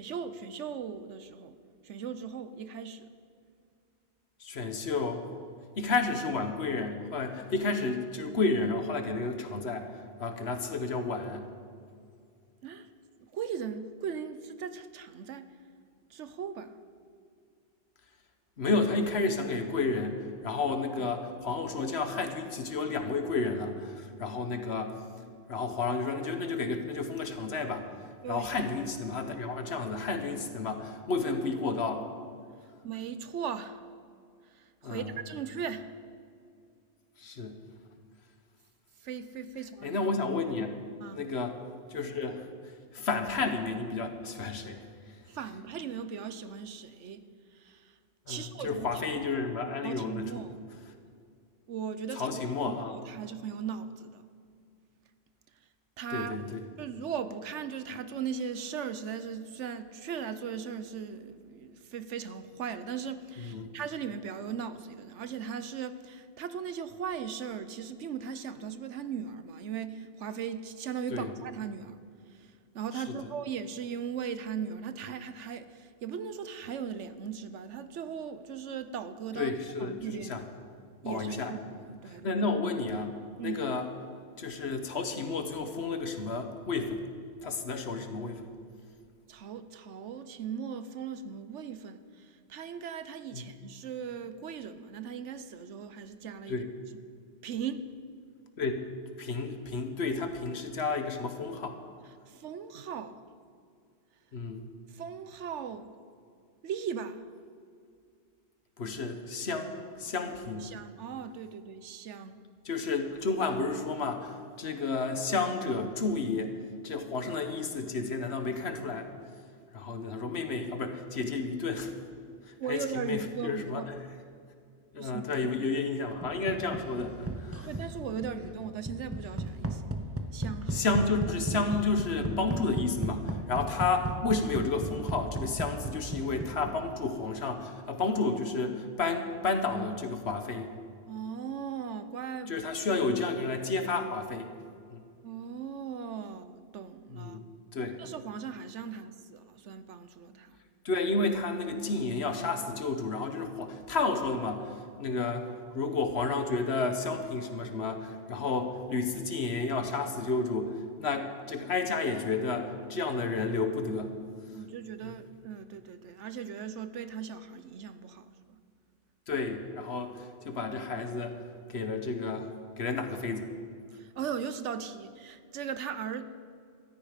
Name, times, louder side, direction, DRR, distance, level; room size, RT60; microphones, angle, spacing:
voice 1, 0.0-1.6 1.8-3.1 12.6-12.9 13.3-15.5 16.1-16.7 21.0-21.1 21.4-21.5 28.2-28.5 32.8-33.8 34.6-35.9 39.0-40.0 41.0-41.2 45.3-47.2 47.6-47.9 48.3-48.9 49.8-50.6 51.7-52.4 52.7-54.2 56.0-56.4 56.8-72.0 72.4-80.4 81.0-82.3 83.4-83.6 89.3-96.6 97.4-97.9 102.3-103.2 104.9-105.9 106.6-107.2 110.6-112.4 122.6-123.9 125.0-125.3 125.7-125.8 127.7-129.8 130.3-130.8 141.1-142.7 145.2-147.4 148.0-150.6 164.5-168.6 173.9-176.3, right 7 dB, 85° right, 12 dB, 1.1 m, -38 dB
voice 2, 4.4-5.3 5.8-9.9 10.2-11.4 18.6-24.9 25.5-27.9 28.3-32.0 34.8-35.2 37.2-37.6 39.8-40.8 41.1-41.6 41.9-42.4 42.9-44.8 48.3-50.3 52.1-52.9 56.1-56.6 63.4-63.7 71.1-71.3 72.9-73.2 79.3-80.4 81.0-81.5 82.1-83.2 83.4-83.9 84.4-87.0 87.4-88.4 93.3-93.4 96.5-96.7 98.6-98.8 99.2-101.8 104.3-104.6 108.8-109.7 110.0-110.7 112.6-116.6 116.8-119.1 119.7-121.9 122.5-123.8 124.9-127.6 130.7-140.7 142.5-144.5 144.9-145.0 147.1-147.5 147.7-148.0 150.8-164.2 165.0-165.2 169.3-171.4 171.7-172.5 172.8-173.5, left 3 dB, 65° left, 7 dB, 1.4 m, -31 dB
sound 1, 126.2-137.1, right 1 dB, 15° right, 0.5 m, -36 dB
14.5 x 13.0 x 5.1 m, 2.3 s
omnidirectional pair, 1.2 m